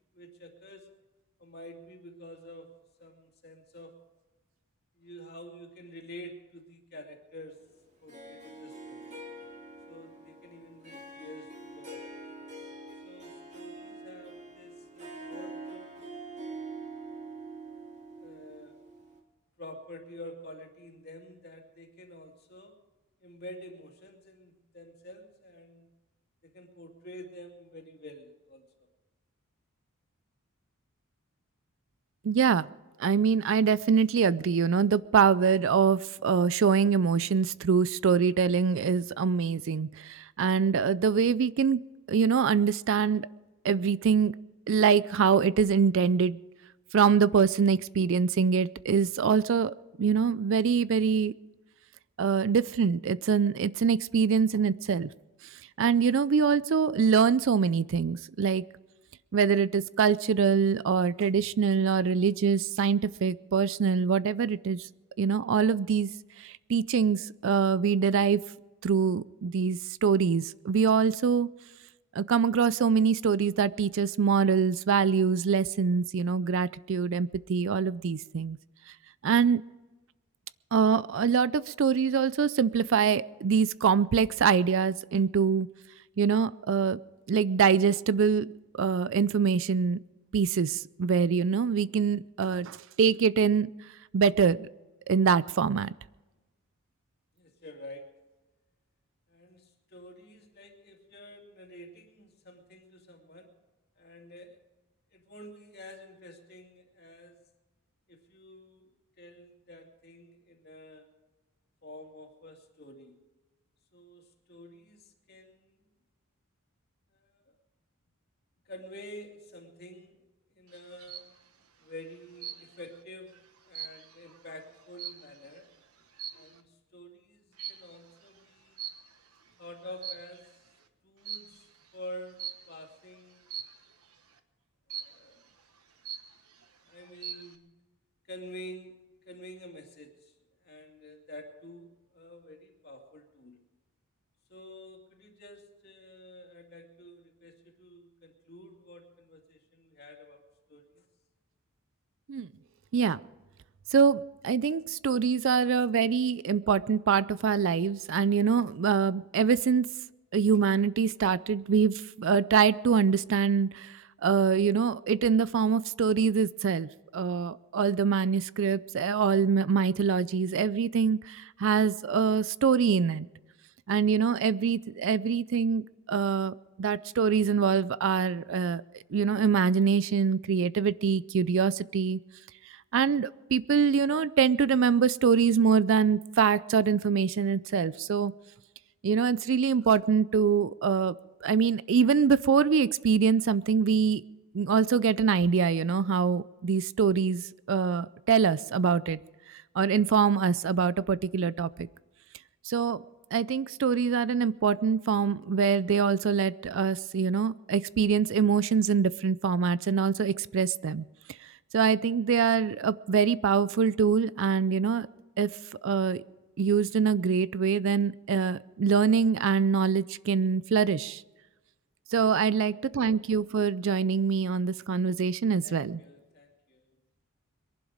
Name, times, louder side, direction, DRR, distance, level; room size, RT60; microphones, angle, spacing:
voice 1, 0.1-0.9 1.4-2.7 3.0-4.0 5.0-7.6 8.0-9.2 9.9-12.2 13.0-16.1 18.2-18.7 19.6-22.8 23.2-25.9 26.4-28.7 97.4-98.1 99.3-103.5 104.0-104.6 105.1-107.4 108.1-108.9 109.2-111.1 111.8-113.2 113.9-115.9 117.1-117.6 118.6-120.2 120.5-121.3 121.8-123.3 123.7-125.7 126.3-128.8 129.6-130.5 131.0-132.4 132.7-133.6 134.9-135.4 136.9-137.7 138.3-138.9 139.2-140.3 140.6-143.6 144.5-150.4 150.7-151.1 222.2-222.8 225.6-227.0, equal, 45° left, 2 dB, 2.5 m, -48 dB
Harp, 8.1-19.2, right 2 dB, 35° right, 2.7 m, -45 dB
voice 2, 32.2-32.7 33.0-41.8 42.1-43.3 43.6-44.3 44.7-46.4 46.9-51.3 52.2-55.1 55.8-58.6 59.3-64.9 65.2-66.1 66.4-68.4 68.8-71.5 72.2-78.6 79.2-79.6 80.7-85.7 86.2-87.0 87.3-90.0 90.3-93.7 94.1-94.7 95.1-95.9 152.3-152.5 152.9-153.2 153.9-159.9 160.3-163.9 164.2-173.3 173.9-178.8 179.1-182.2 182.9-188.3 189.0-194.2 194.5-199.2 199.8-201.9 202.7-203.0 203.3-211.0 211.7-215.1 215.4-215.5 215.8-216.2 216.6-221.2 222.1-226.0, right 6 dB, 60° right, 19 dB, 0.4 m, -24 dB
sound 1, 120.7-121.3 122.4-122.9 123.3-125.6 126.1-126.6 127.6-128.0 128.8-129.4 129.9-130.5 131.2-131.6 132.4-132.8 133.5-133.9 134.9-135.4 135.8-135.9 136.0-136.6 137.0-137.5, right 10 dB, 90° right, 1.2 m, -41 dB
22.5 x 11.5 x 5.1 m, 1.1 s
head